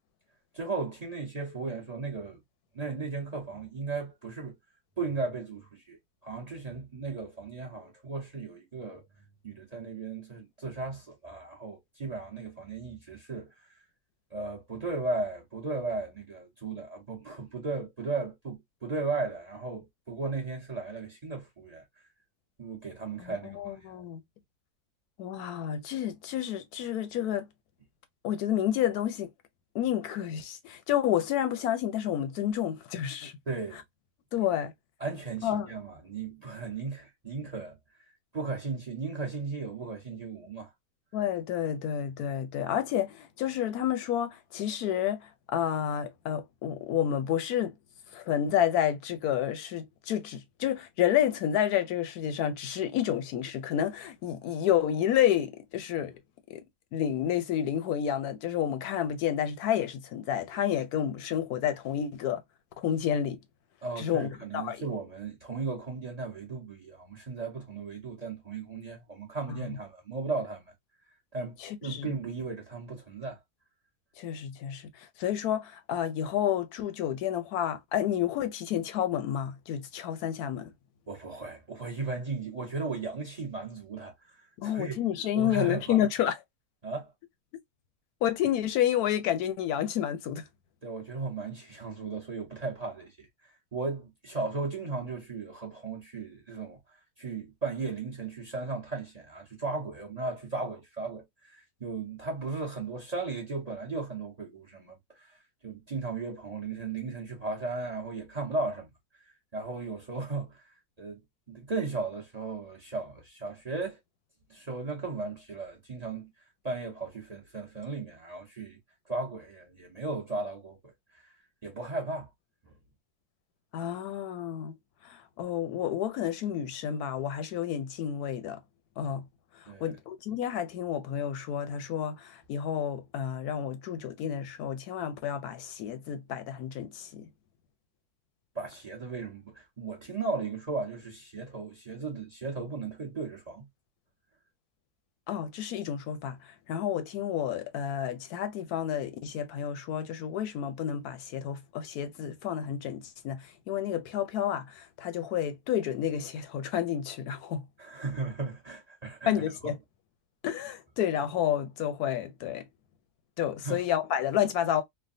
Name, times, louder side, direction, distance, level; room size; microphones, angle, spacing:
voice 1, 0.5-2.4 2.7-4.6 5.0-6.0 6.2-9.0 9.4-13.5 14.3-21.8 22.6-23.9 33.5-33.8 35.0-37.7 38.3-40.7 63.8-70.7 71.3-73.4 81.1-84.9 85.3-86.0 86.8-87.1 90.8-93.3 93.7-96.8 97.2-105.3 105.6-108.9 109.5-110.6 111.0-111.2 111.5-114.0 114.5-116.3 116.6-118.8 119.1-120.8 121.6-122.3 122.7-122.8 129.7-129.9 138.5-143.7 157.8-159.4 159.6-159.7 163.6-163.8, right 3 dB, 35° right, 0.7 m, -36 dB
voice 2, 23.2-24.2 25.2-27.4 28.2-29.3 29.7-33.3 34.3-34.7 35.4-35.7 41.1-47.7 48.1-56.2 56.5-56.6 56.9-62.4 62.8-63.4 64.0-64.9 69.5-69.7 71.6-72.1 74.2-80.7 84.6-86.3 88.2-90.4 123.7-124.7 125.1-128.6 129.0-129.2 129.8-137.3 145.3-146.4 146.7-157.6 159.3-159.8 160.4-162.6 163.4-164.8, left 10 dB, 80° left, 1.1 m, -30 dB
3.3 x 2.1 x 2.5 m
omnidirectional pair, 1.6 m